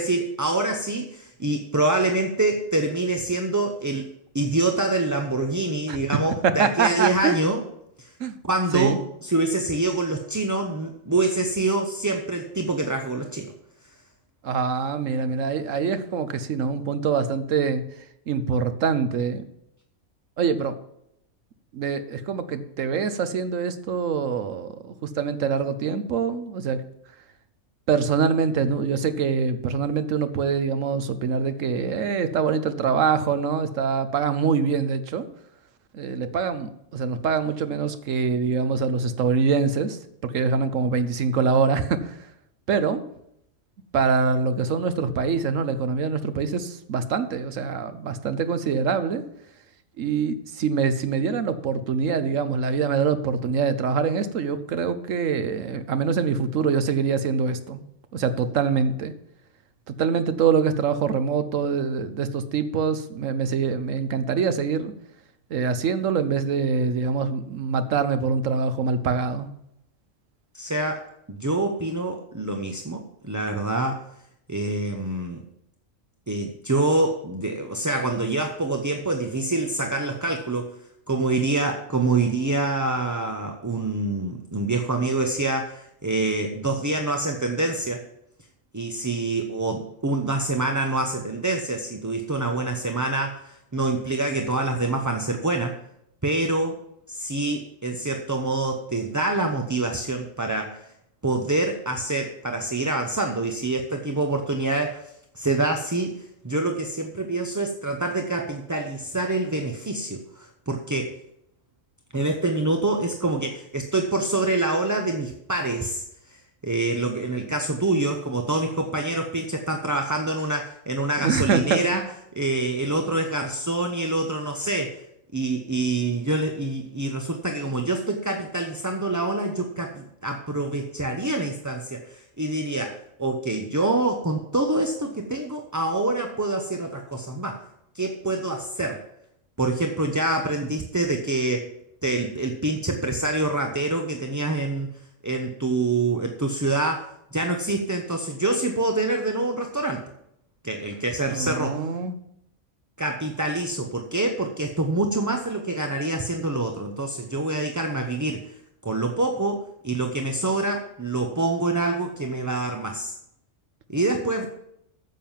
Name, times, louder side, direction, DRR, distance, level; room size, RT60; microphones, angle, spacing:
voice 1, 0.0-4.1 4.3-7.6 8.0-8.1 8.4-13.5 70.5-71.0 71.3-74.0 74.5-75.4 76.3-80.7 81.1-88.0 88.7-95.8 96.2-96.8 97.1-100.9 101.2-105.0 105.3-111.1 112.1-116.4 116.6-122.0 122.4-125.0 125.3-137.6 137.9-139.0 139.6-141.7 142.0-144.9 145.2-150.0 150.6-151.9 153.0-158.5 158.8-163.2 163.9-164.5, right 2 dB, 20° right, 4 dB, 0.6 m, -26 dB
voice 2, 6.4-7.4 8.2-8.4 8.7-9.0 14.4-17.8 18.3-19.4 20.4-20.7 21.7-26.8 27.9-35.3 35.9-42.2 42.7-43.0 43.9-49.2 50.0-57.8 58.1-59.1 59.9-64.9 65.5-69.5 121.2-122.0 151.3-152.1, right 5 dB, 80° right, 12 dB, 1.2 m, -24 dB
9.4 x 7.4 x 7.3 m, 0.76 s
omnidirectional pair, 1.3 m